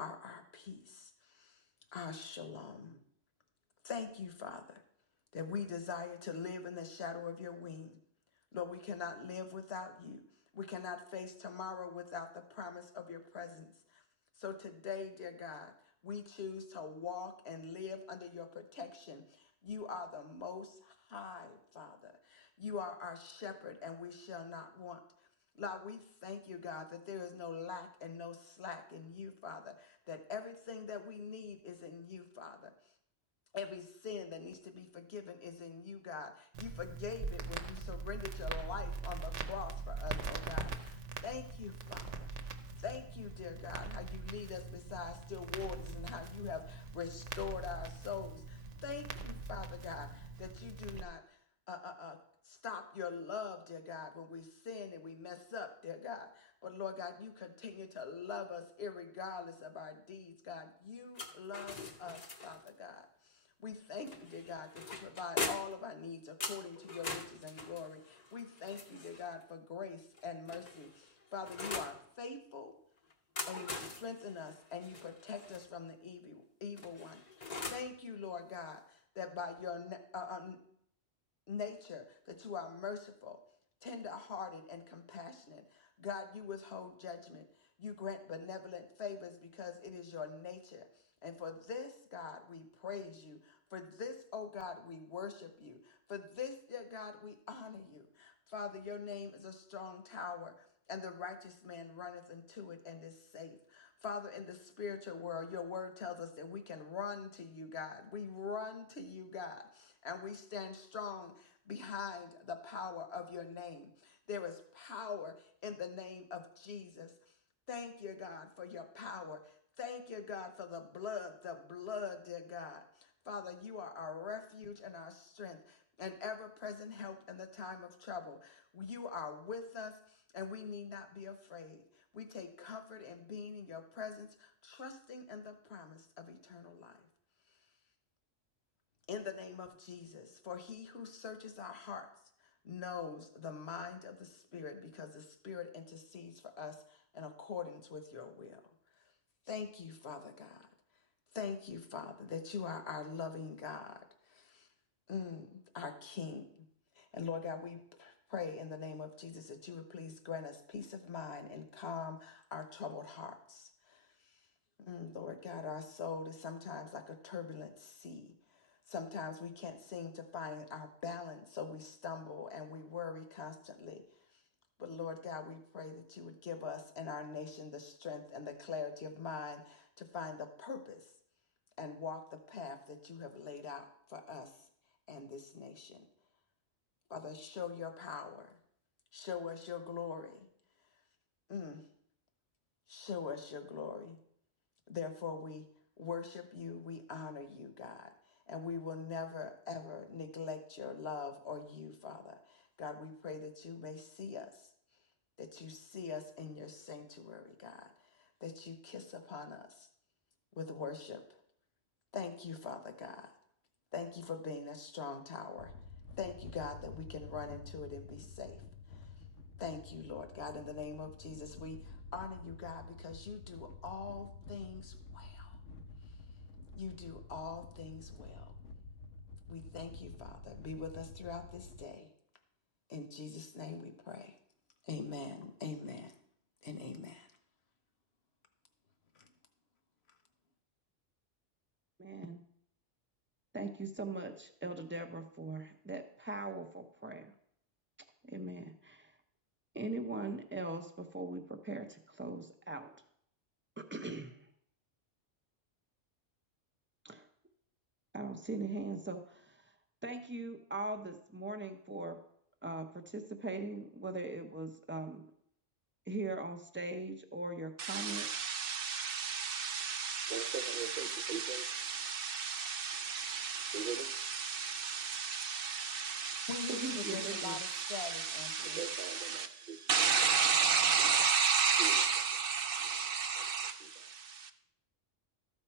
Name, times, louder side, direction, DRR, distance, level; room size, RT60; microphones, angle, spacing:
voice 1, 0.0-1.6 1.9-3.0 3.8-4.8 5.3-8.0 8.5-10.2 10.5-14.0 14.4-15.7 16.0-25.0 25.6-32.7 33.5-42.3 42.8-51.4 51.7-52.2 52.4-72.7 73.5-80.6 81.5-83.4 83.8-87.5 87.8-90.9 91.2-117.1 117.7-137.1 139.1-142.1 142.6-148.6 149.5-150.7 151.3-154.7 155.1-156.5 157.0-164.4 164.8-174.0 174.3-174.4 174.8-181.1 181.8-184.6 185.1-186.0 187.1-188.6 189.1-190.5 191.5-191.8 192.9-194.2 194.9-195.6 196.0-198.1 198.5-204.7 205.4-209.9 210.5-211.4 212.1-213.3 213.9-215.7 216.2-218.6 218.9-219.1 219.6-225.6 226.7-228.5 229.5-232.1 232.9-234.4 234.8-236.2 236.6-237.3 239.1-239.3 276.5-278.9, left 6 dB, 65° left, 7 dB, 1.2 m, -44 dB
Crackle, 36.5-51.0, right 4 dB, 90° right, 1.1 m, -42 dB
sound 1, 61.1-62.7 64.1-65.8 66.4-69.3 70.1-72.0 73.1-75.6 76.8-77.9, left 3 dB, 40° left, 0.7 m, -43 dB
sound 2, 215.6-231.9, left 4 dB, 90° left, 1.1 m, -50 dB
voice 2, 242.0-242.4 243.5-247.3 248.2-249.1 249.7-252.9 253.8-254.5 257.0-257.3 258.1-259.6 260.0-262.2 262.6-265.2 266.1-268.3 276.7-277.6, right 2 dB, 15° right, 6 dB, 0.4 m, -41 dB
voice 3, 267.8-284.5, right 6 dB, 55° right, 8 dB, 0.9 m, -33 dB
13.0 x 5.5 x 4.4 m, 0.66 s
omnidirectional pair, 1.2 m